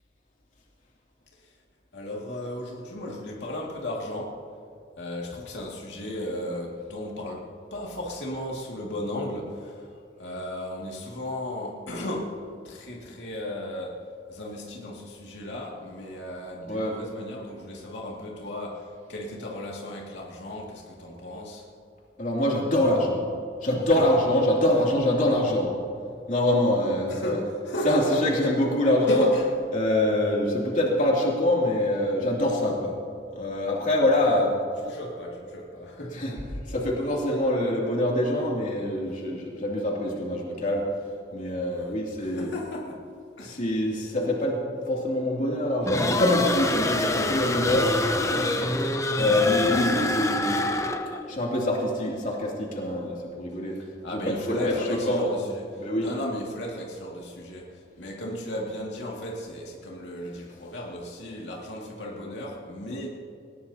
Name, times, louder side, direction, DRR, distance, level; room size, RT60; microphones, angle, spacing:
voice 1, 1.9-4.4 5.0-14.0 14.3-21.7 23.9-24.2 27.0-28.2 29.1-29.5 33.9-34.5 34.8-36.3 41.7-43.0 43.4-43.6 49.5-49.8 53.7-63.1, left 1 dB, 80° left, -2 dB, 2.3 m, -35 dB
voice 2, 22.2-23.2 23.6-25.7 26.3-27.4 27.8-29.2 29.7-32.9 33.3-34.5 36.1-36.4 36.7-40.8 41.3-42.5 43.4-44.6 44.9-47.9 48.2-50.6 51.2-53.8 54.1-54.7 55.1-55.3 55.8-56.1, left 1 dB, 45° left, -3 dB, 2.8 m, -25 dB
sound 1, 45.9-51.2, left 2 dB, 15° left, 0.8 m, -26 dB
19.5 x 19.0 x 2.9 m, 2.4 s
head